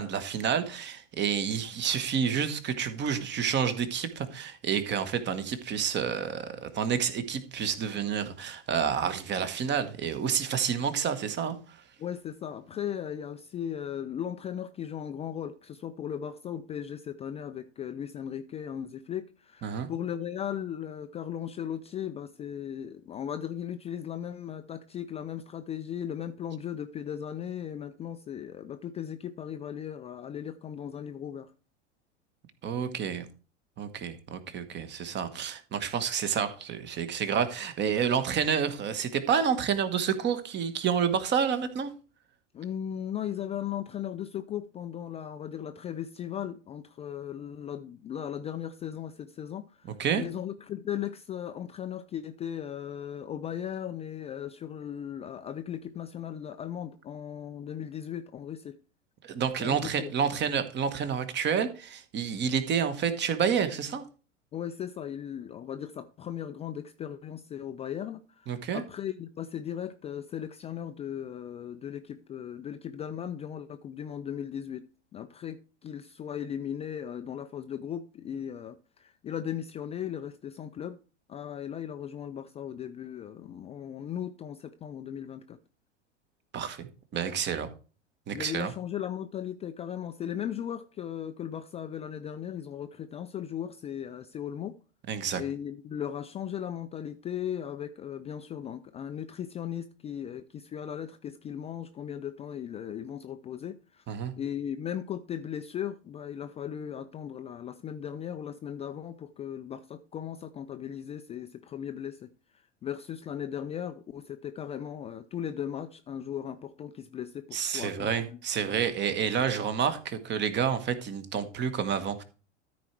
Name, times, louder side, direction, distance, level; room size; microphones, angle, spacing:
voice 1, 0.0-11.8 19.6-19.9 32.6-33.3 33.8-41.9 50.0-50.2 59.2-64.0 68.5-68.8 86.5-87.7 88.3-88.7 95.1-95.4 104.1-104.3 117.5-122.2, right 7 dB, 30° right, 1.3 m, -29 dB
voice 2, 12.0-31.5 42.5-58.8 59.6-60.1 64.5-74.8 75.1-81.0 81.3-85.6 88.3-94.8 95.3-104.1 104.4-112.3 112.8-118.4 119.1-119.2, left 9 dB, 20° left, 0.4 m, -37 dB
13.5 x 4.7 x 4.5 m
figure-of-eight pair, 85°, 36 cm